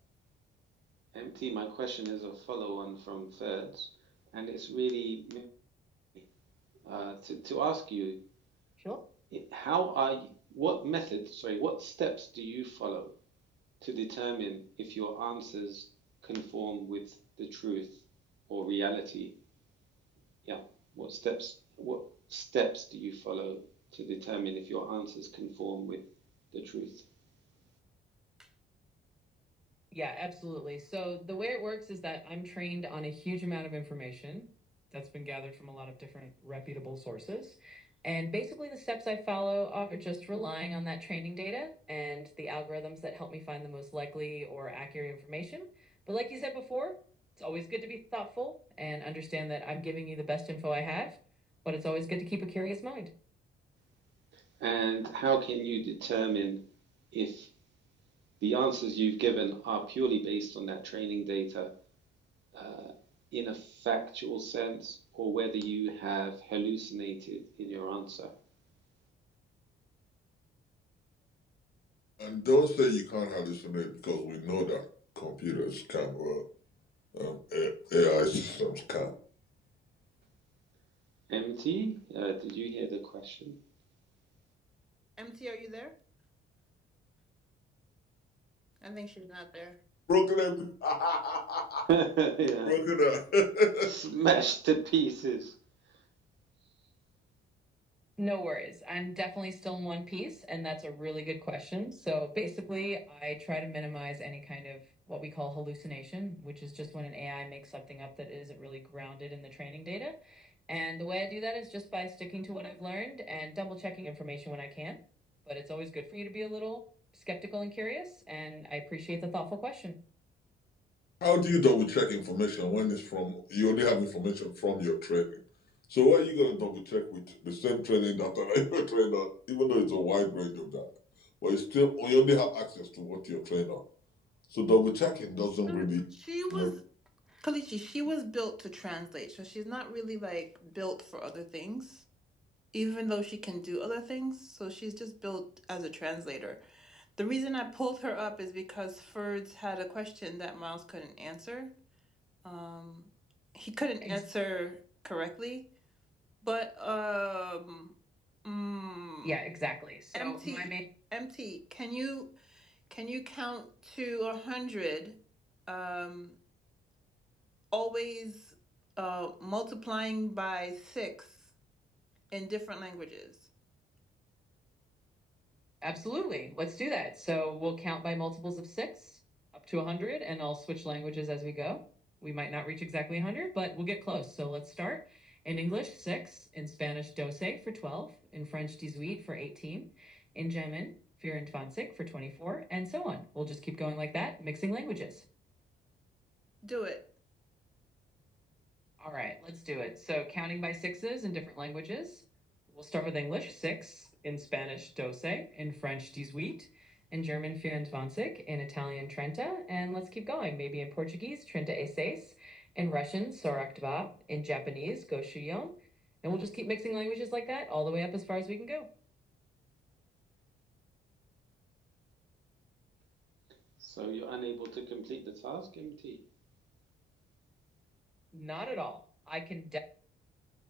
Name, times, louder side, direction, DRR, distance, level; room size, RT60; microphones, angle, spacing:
voice 1, 1.1-3.9 4.3-5.5 6.8-8.2 9.3-13.1 13.8-15.9 16.2-17.0 17.4-17.9 18.5-19.3 20.5-20.6 21.0-22.0 22.3-23.6 23.9-26.0 26.5-26.9 54.6-56.6 57.1-57.5 58.4-61.7 62.5-62.9 63.3-68.3 81.3-83.5 91.9-92.7 93.8-95.5 223.8-226.2, right 6 dB, 65° right, 5 dB, 0.6 m, -33 dB
voice 2, 29.9-34.5 34.9-46.9 47.4-51.2 51.7-53.1 85.2-85.9 88.8-89.8 98.2-104.8 105.1-115.0 115.5-116.8 117.1-120.0 135.7-136.8 137.3-142.0 142.7-151.7 152.4-153.1 153.5-154.8 155.0-155.6 156.4-157.9 158.4-160.9 161.1-165.2 165.7-166.3 167.7-168.5 169.0-171.4 172.3-173.4 175.8-179.2 179.7-181.8 182.2-190.9 191.2-195.2 196.6-197.0 199.0-202.2 202.7-215.7 216.2-218.9 228.3-229.8, equal, 5° right, 6 dB, 0.5 m, -38 dB
voice 3, 72.2-74.8 75.2-76.4 77.1-79.1 90.1-91.8 92.7-93.9 121.2-125.3 125.9-130.9 131.4-133.8 134.5-136.0 136.5-136.7, left 2 dB, 50° left, 4 dB, 0.7 m, -28 dB
2.5 x 2.4 x 3.3 m, 0.43 s
cardioid pair, 90°, 20 cm